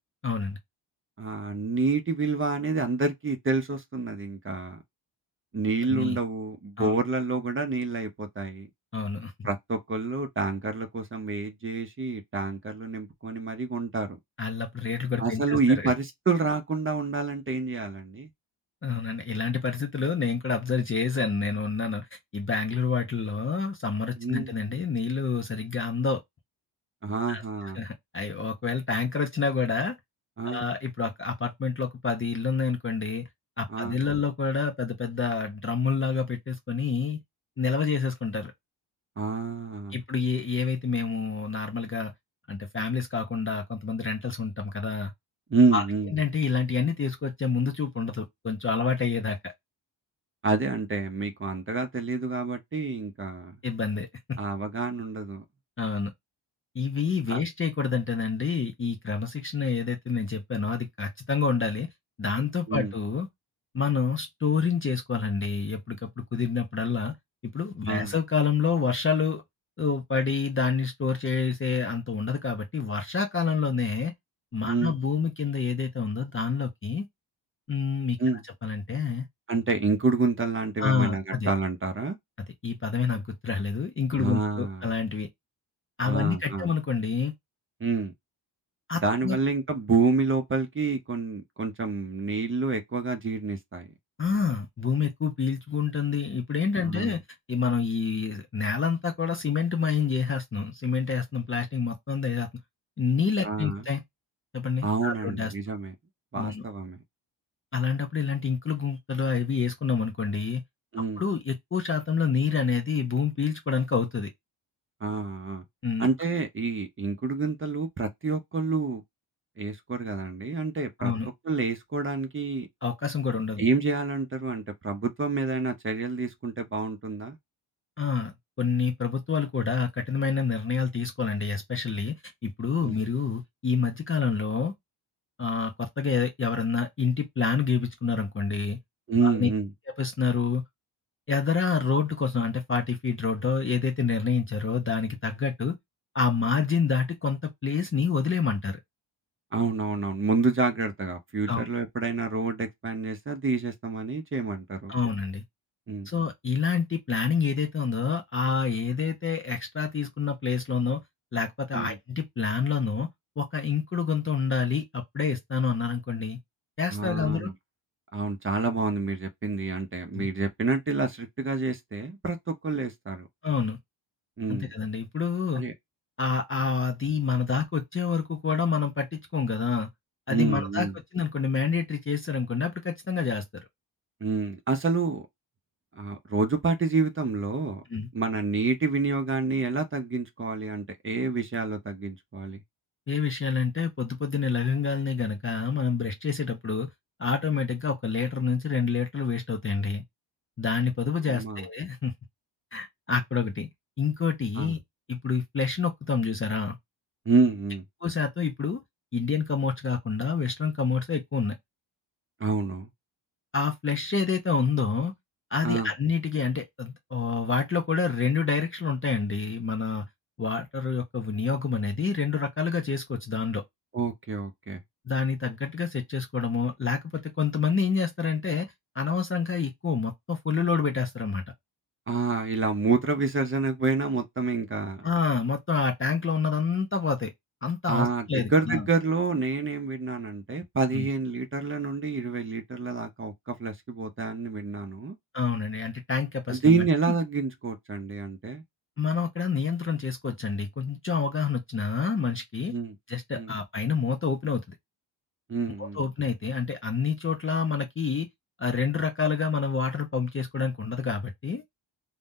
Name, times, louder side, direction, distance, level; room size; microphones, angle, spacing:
voice 1, 0.2-0.6 5.9-6.2 6.8-6.9 8.9-9.5 14.4-15.9 18.8-26.2 27.3-30.0 30.4-33.2 33.6-37.2 37.6-38.5 39.9-42.1 42.5-45.1 45.7-45.8 46.1-49.5 53.6-54.4 55.8-56.1 56.8-61.9 62.2-63.3 63.7-67.2 67.4-69.4 69.8-74.1 74.5-77.1 77.7-78.2 78.6-79.3 80.8-81.5 82.6-85.3 86.0-87.3 88.9-89.4 94.2-97.2 97.5-102.5 103.0-104.0 104.5-105.5 106.3-106.6 107.7-110.6 111.2-114.3 115.8-116.1 121.0-121.3 122.8-123.6 128.0-134.7 135.4-138.8 139.2-139.5 140.0-140.6 141.3-145.8 146.1-148.8 151.5-151.7 154.9-155.4 156.1-161.0 161.3-163.1 163.4-166.4 166.8-167.5 170.1-170.3 173.4-173.8 174.5-175.6 176.2-179.9 180.3-180.9 181.1-183.6 187.9-188.1 193.1-196.9 197.2-200.0 200.6-202.1 202.7-203.7 204.0-204.8 205.1-206.8 208.0-208.8 209.1-211.5 213.5-215.1 215.5-220.0 220.4-223.6 225.1-228.7 229.0-231.4 235.0-237.3 237.6-238.8 240.9-241.1 245.3-246.8 249.0-252.7 253.1-254.6 255.8-258.3 258.6-261.6, left 5 dB, 30° left, 0.4 m, -28 dB
voice 2, 1.2-4.8 5.5-8.7 9.4-14.2 15.2-18.3 24.2-24.5 27.0-27.8 30.4-30.7 33.7-34.2 39.2-40.0 45.5-46.1 50.4-53.6 54.4-55.4 57.3-57.4 62.7-62.9 67.9-68.1 74.6-75.0 78.2-78.4 79.5-82.2 84.2-84.9 86.1-86.7 87.8-88.1 89.0-93.9 96.8-97.2 103.4-103.8 104.8-105.9 106.3-107.0 110.9-111.2 115.0-115.6 116.0-119.0 119.6-121.1 121.4-122.7 123.6-127.4 132.8-133.0 139.1-139.7 149.5-155.0 155.9-156.1 161.7-162.0 166.9-167.5 168.1-173.3 174.4-174.7 175.5-175.7 180.3-180.9 184.2-185.2 186.0-187.8 188.1-192.6 201.2-201.7 204.6-204.7 207.3-207.8 212.4-212.9 215.6-215.9 223.9-224.8 232.1-235.1 237.9-245.2 246.5-248.6 252.7-253.0 253.4-253.5 255.5-256.0, right 4 dB, 30° right, 0.5 m, -28 dB
2.6 x 2.1 x 3.5 m
wide cardioid pair, 165°, 47 cm